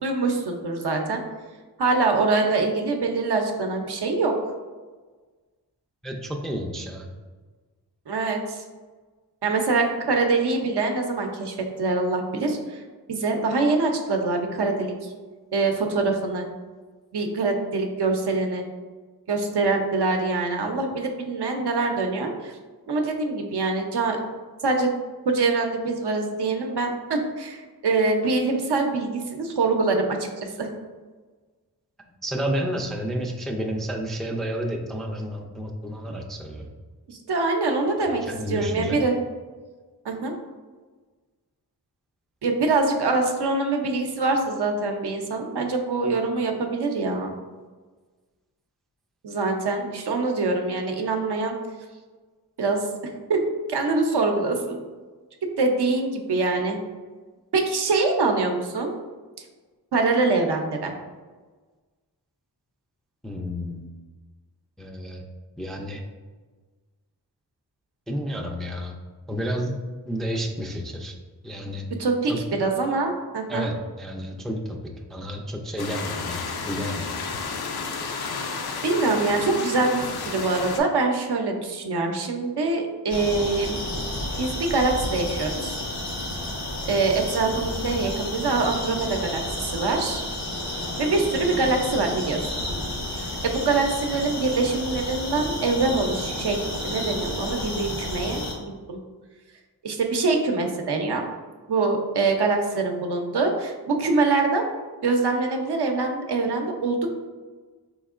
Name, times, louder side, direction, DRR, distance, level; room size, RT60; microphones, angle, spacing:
voice 1, 0.0-1.2 1.8-4.3 8.1-8.6 9.4-12.8 13.1-14.9 15.5-16.5 17.1-18.6 19.3-22.5 22.9-24.2 24.6-24.9 25.3-30.7 36.1-36.2 37.1-39.2 40.0-40.3 42.4-47.3 49.2-51.5 52.6-52.9 53.3-53.4 53.7-54.8 55.6-56.8 57.5-58.9 59.9-60.9 72.0-73.7 78.8-83.8 84.4-85.7 86.8-90.2 91.0-92.5 93.1-99.0 99.8-101.2 101.7-104.6 105.0-107.1, right 3 dB, 70° right, 3 dB, 0.6 m, -24 dB
voice 2, 6.0-7.1 32.2-36.7 38.3-39.0 63.2-63.9 64.8-65.2 65.6-66.0 68.1-68.9 69.3-69.8 70.1-71.1 71.4-71.9 72.3-72.4 73.5-74.8 75.1-76.4 76.7-77.1, equal, ahead, 1 dB, 0.3 m, -30 dB
sound 1, 75.8-80.8, left 4 dB, 65° left, 0.5 m, -32 dB
sound 2, 83.1-98.5, left 1 dB, 85° left, 1.0 m, -31 dB
3.5 x 3.1 x 2.4 m, 1.4 s
cardioid pair, 45°, 41 cm